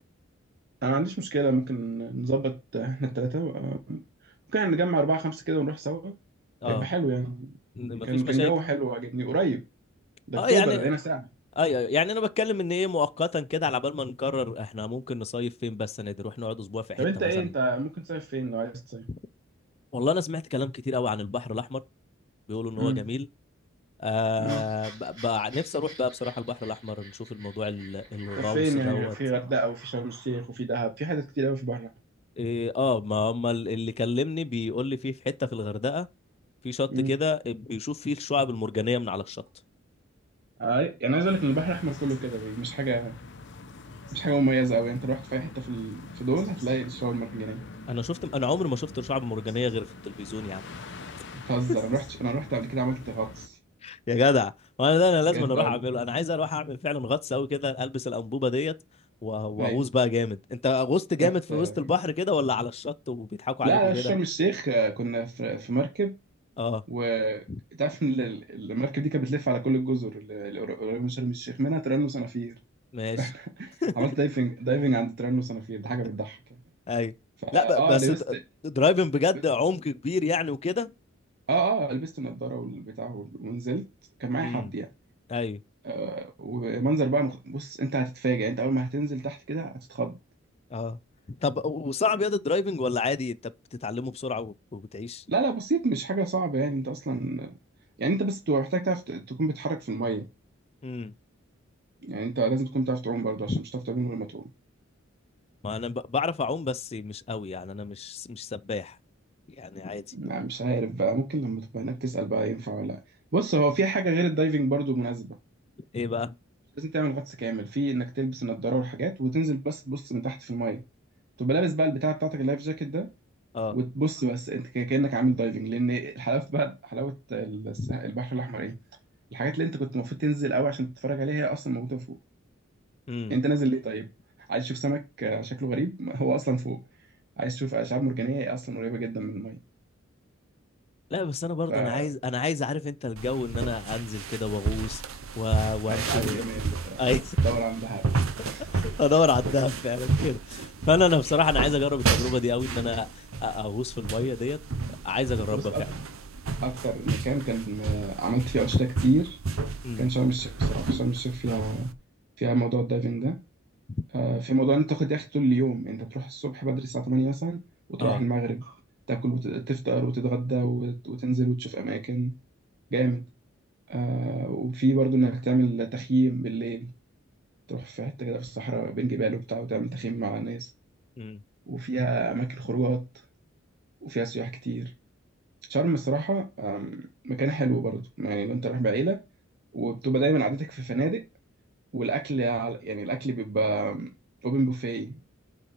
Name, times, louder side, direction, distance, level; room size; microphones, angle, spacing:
voice 1, 0.8-4.0 4.5-6.2 6.6-7.6 8.0-9.6 10.3-11.2 17.0-19.0 22.8-23.0 24.4-24.6 28.4-31.9 36.9-37.1 40.6-43.2 44.1-47.6 51.3-53.6 55.3-55.8 59.6-59.8 61.2-61.7 63.6-66.1 66.9-67.4 67.8-72.6 73.2-76.4 77.5-78.2 81.5-83.9 84.2-84.9 85.8-90.1 95.3-97.5 98.0-100.3 102.0-104.4 110.1-113.0 113.3-115.4 116.8-120.8 121.4-123.1 123.7-128.8 129.3-132.2 133.3-134.1 134.5-136.8 137.4-139.6 141.7-142.0 145.9-147.0 147.4-148.1 148.4-148.7 155.5-155.8 156.6-159.4 160.0-162.0 162.4-163.4 164.1-167.6 167.9-168.8 169.1-172.3 172.9-173.3 173.9-176.9 177.7-180.7 181.7-183.1 184.0-184.9 185.7-189.2 189.7-191.2 191.9-194.1 194.4-195.2, right 3 dB, 50° right, 0.7 m, -28 dB
voice 2, 7.8-8.5 10.4-10.9 11.6-17.5 19.1-19.2 19.9-21.8 22.5-23.3 24.0-29.1 32.4-36.1 36.6-39.4 47.9-50.6 53.8-54.5 54.8-58.7 59.2-64.1 66.6-66.8 67.5-67.6 72.9-73.3 73.8-74.1 76.9-77.1 77.5-78.2 78.6-80.9 84.4-84.7 85.3-85.6 90.7-91.0 91.4-95.2 100.8-101.1 103.5-103.6 105.6-109.0 109.6-110.1 115.9-116.3 123.5-123.8 127.8-127.9 133.1-133.4 141.1-145.0 145.4-146.5 147.0-147.4 148.7-154.6 155.0-155.7 159.8-160.1 168.0-168.2 181.2-181.4, left 4 dB, 30° left, 0.4 m, -28 dB
sound 1, 24.5-30.4, right 3 dB, 20° right, 2.5 m, -48 dB
sound 2, 41.2-53.5, left 3 dB, 60° left, 0.8 m, -44 dB
sound 3, 143.2-161.9, right 4 dB, 90° right, 0.8 m, -31 dB
8.2 x 4.3 x 5.8 m
head